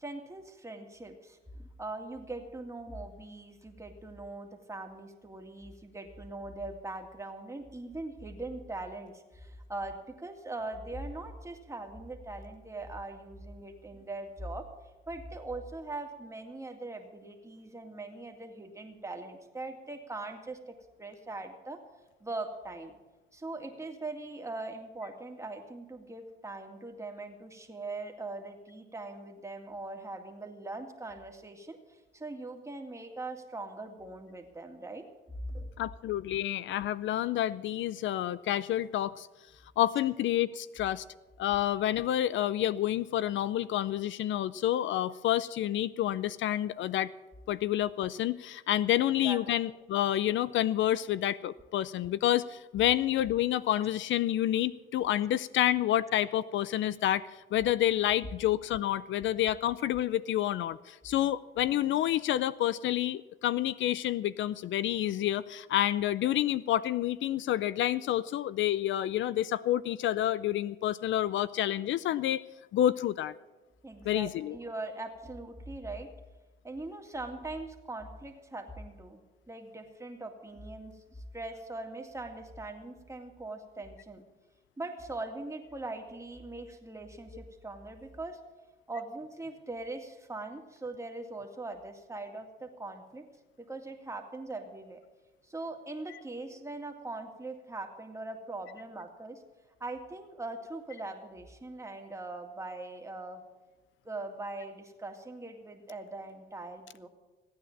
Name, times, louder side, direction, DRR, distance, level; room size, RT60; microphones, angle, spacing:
voice 1, 0.0-14.7 15.1-21.8 22.2-23.0 23.3-35.1 35.5-35.7 49.2-49.4 73.8-76.1 76.6-79.2 79.5-84.2 84.8-88.4 88.9-93.3 93.6-95.0 95.4-99.4 99.8-103.4 104.0-107.1, right 2 dB, 15° right, 3 dB, 2.2 m, -41 dB
voice 2, 35.8-39.3 39.8-41.0 41.4-47.1 47.5-72.4 72.7-73.3 74.0-74.6, left 12 dB, 70° left, 17 dB, 0.5 m, -29 dB
16.0 x 9.4 x 7.2 m, 1.1 s
cardioid pair, 90°, 20 cm